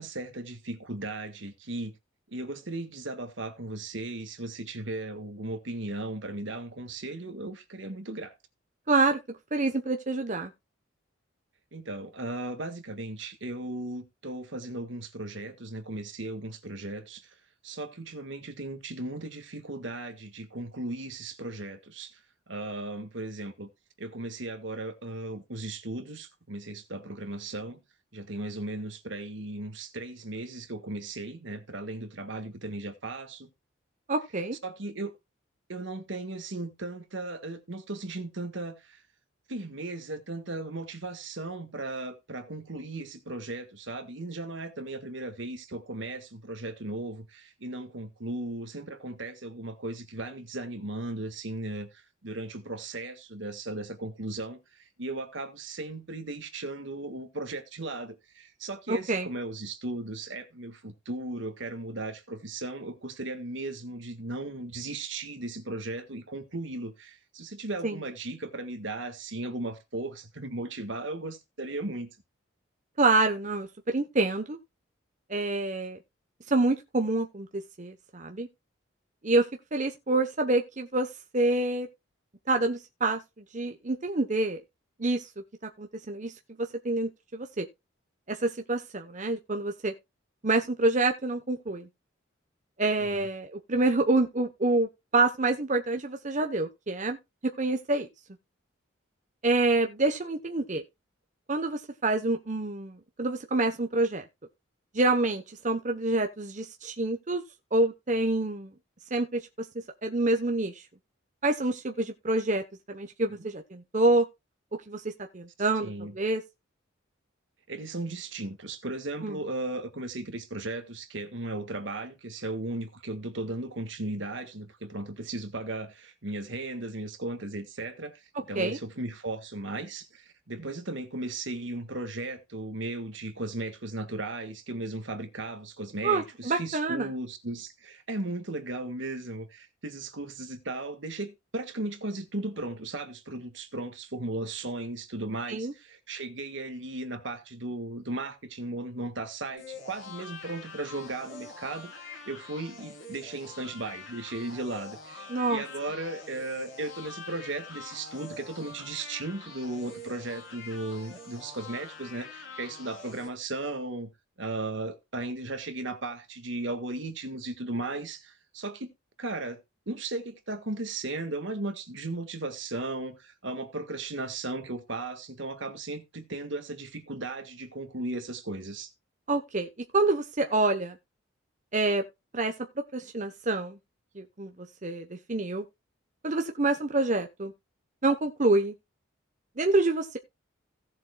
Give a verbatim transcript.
certa dificuldade aqui, e eu gostaria de desabafar com você, e se você tiver alguma opinião para me dar um conselho, eu ficaria muito grato. Claro, fico feliz em poder te ajudar. Então, hã, basicamente, eu estou fazendo alguns projetos, né, comecei alguns projetos, só que ultimamente eu tenho tido muita dificuldade de concluir esses projetos. Hã, por exemplo, eu comecei agora, hã, os estudos, comecei a estudar programação, já tem mais ou menos para aí uns três meses que eu comecei, né, para além do trabalho que eu também já faço. Ok, Só que eu eu não tenho, assim, tanta hã, não estou sentindo tanta firmeza, tanta motivação para para concluir esse projeto, sabe. E já não é também a primeira vez que eu começo um projeto novo e não concluo, sempre acontece alguma coisa que vai me desanimando, assim, né, durante o processo dessa dessa conclusão, e eu acabo sempre deixando o projeto de lado. Só que esse, ok. como é os estudos, é para o meu futuro, eu quero mudar de profissão, eu gostaria mesmo de não desistir desse projeto e concluí-lo. Se você tiver Sim. alguma dica para me dar, assim, alguma força para me motivar, eu gostaria muito. Claro, não, eu super entendo. Eh, Isso é muito comum acontecer, sabe. E eu fico feliz por saber que você tá dando esse passo de entender isso que tá acontecendo, isso que você tem dentro de você. Essa situação, né, de quando você começa um projeto e não conclui. Aham, Eh, o primeiro o o o passo mais importante você já deu, que é reconhecer isso. Eh, deixa eu entender, quando você faz um um quando você começa um projeto, geralmente são projetos distintos ou tem sempre, tipo assim, só é no mesmo nicho? Quais são os tipos de projetos exatamente que você já tentou, ou que você está tentando sim. talvez? Eles são distintos. Por Hum, exemplo, hã, eu comecei três projetos, que é um é o trabalho, que esse é o único que eu do tô dando continuidade, né, porque pronto, eu preciso pagar minhas rendas, minhas contas, etcétera. Então esse ok. eu me forço mais. Depois eu também comecei um projeto meu de cosméticos naturais, que eu mesmo fabricava os Nossa, que cosméticos, fiz bacana. cursos. É muito legal mesmo. Fiz os cursos e tal, deixei praticamente quase tudo pronto, sabe, os produtos prontos, formulações, tudo mais. Sim, Cheguei ali na parte do do marketing, mon montar site, quase mesmo pronto para jogar no mercado, eu fui e deixei em stand-by, deixei ele de lado. E nossa, agora, eh, eu estou nesse projeto desse estudo, que é totalmente distinto do outro projeto do dos cosméticos, né, que é estudar programação, hã, ainda já cheguei na parte de algoritmos e tudo mais. Só que, cara, não sei o que está acontecendo, é uma desmoti desmotivação, é uma procrastinação que eu faço, então eu acabo sempre tendo essa dificuldade de concluir essas coisas. ok. E quando você olha, eh, pra essa procrastinação, que como você definiu, quando você começa um projeto, não conclui, dentro de você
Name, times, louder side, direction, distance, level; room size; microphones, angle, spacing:
voice 1, 0.0-1.9 2.3-8.3 11.7-17.2 17.6-22.2 22.5-23.7 24.0-27.8 28.1-33.5 34.6-35.1 35.7-39.0 39.5-51.9 52.2-54.6 55.0-72.1 93.1-93.3 113.4-113.5 115.8-116.1 117.7-128.2 128.5-164.1 164.4-168.9 169.2-169.6 169.9-178.9, right 2 dB, 70° right, 1.6 m, -36 dB
voice 2, 8.9-9.2 9.5-10.5 34.1-34.6 58.9-59.3 67.8-68.0 73.0-74.6 75.3-76.0 76.5-77.5 77.8-78.5 79.2-79.4 79.7-81.9 82.5-84.6 85.0-85.3 85.8-87.7 88.3-89.9 90.4-91.9 92.8-97.2 97.4-98.1 99.4-100.8 101.5-104.2 104.9-107.4 107.7-108.7 109.1-109.7 110.0-110.8 111.4-112.6 112.9-114.3 114.9-115.0 115.3-116.4 119.2-119.4 128.5-128.8 136.0-137.1 145.5-145.7 155.3-155.6 179.3-179.7 179.9-181.0 181.7-182.0 182.3-182.5 182.9-183.8 184.1-185.6 186.2-187.5 188.0-188.7 189.6-190.2, right 2 dB, 35° right, 0.9 m, -27 dB
sound 1, 149.6-163.3, left 4 dB, 65° left, 3.4 m, -45 dB
16.5 x 7.5 x 2.3 m
head